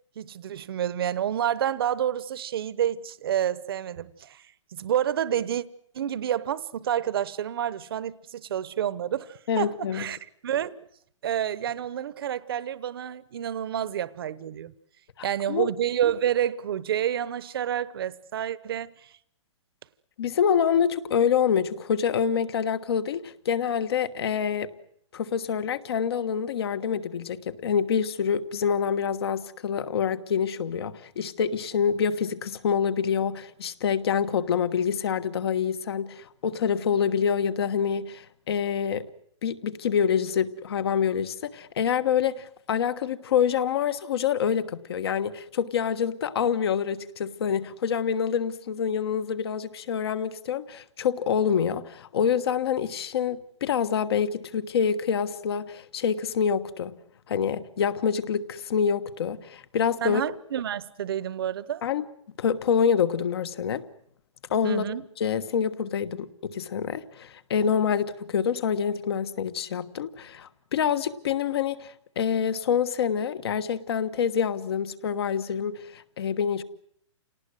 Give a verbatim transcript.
Hiç düşünmüyordum yani onlardan daha doğrusu şeyi de hiç e, sevmedim. Bu arada dediğin gibi yapan sınıf arkadaşlarım vardı. Şu an hepsi çalışıyor onların. Evet, evet. Ve e, yani onların karakterleri bana inanılmaz yapay geliyor. Yani Ama hocayı överek, hocaya yanaşarak vesaire. bizim alanda çok öyle olmuyor. Çok hoca övmekle alakalı değil. Genelde e, profesörler kendi alanında yardım edebilecek. ya- Hani bir sürü bizim alan biraz daha skala olarak geniş oluyor. İşte işin biyofizik kısmı olabiliyor. İşte gen kodlama bilgisayarda daha iyisen o tarafı olabiliyor ya da hani e, bi- bitki biyolojisi, hayvan biyolojisi. Eğer böyle alakalı bir projem varsa hocalar öyle kapıyor. Yani çok yağcılıkta almıyorlar açıkçası. Hani hocam beni alır mısınız? Hani yanınızda birazcık bir şey öğrenmek istiyorum. Çok olmuyor. O yüzden hani işin biraz daha belki Türkiye'ye kıyasla şey kısmı yoktu. Hani yapmacıklık kısmı yoktu. Biraz Sen böyle hangi üniversitedeydin bu arada? ben Po- Polonya'da okudum dört sene. Hı Ondan hı. önce Singapur'daydım iki sene. E, normalde tıp okuyordum. Sonra genetik mühendisliğine geçiş yaptım. Birazcık benim hani e, son sene gerçekten tez yazdığım supervisor'ım e, beni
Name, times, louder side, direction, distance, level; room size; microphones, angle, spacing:
voice 1, 0.2-4.4 4.7-5.6 5.9-10.2 10.4-10.8 11.2-14.7 15.2-19.1 60.0-61.8 64.6-65.0, right 10 dB, 50° right, 1.0 m, -29 dB
voice 2, 9.5-10.0 15.2-15.7 20.2-24.7 25.1-39.1 39.4-56.9 57.3-60.2 61.8-62.0 62.4-63.8 64.5-76.6, left 7 dB, 50° left, 1.3 m, -26 dB
28.0 x 18.5 x 7.9 m
hypercardioid pair, 170°, 16 cm